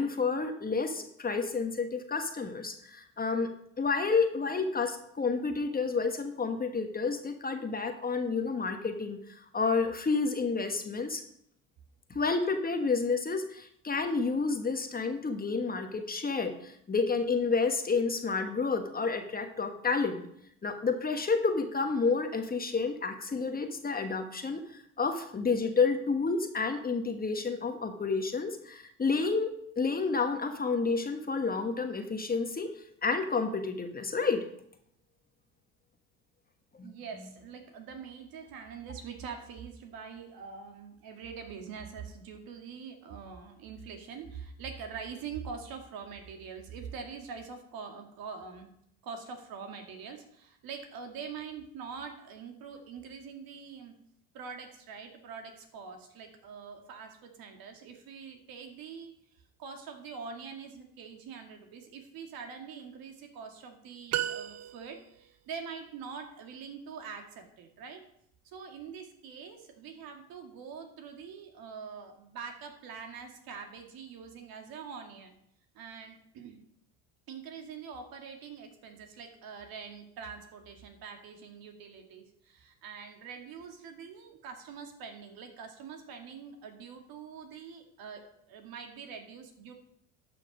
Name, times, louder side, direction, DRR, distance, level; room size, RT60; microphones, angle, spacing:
voice 1, 0.0-3.5 3.8-11.2 12.1-20.2 20.6-32.7 33.0-34.4 36.8-36.9, left 4 dB, 20° left, 6 dB, 1.3 m, -30 dB
voice 2, 36.8-48.7 49.0-53.9 54.3-68.0 68.4-75.3 75.7-76.6 77.3-89.7, right 6 dB, 60° right, 4 dB, 2.3 m, -44 dB
sound 1, 64.1-65.2, right 12 dB, 40° right, 0.5 m, -34 dB
12.0 x 5.9 x 5.4 m, 0.73 s
hypercardioid pair, 75°, 40 cm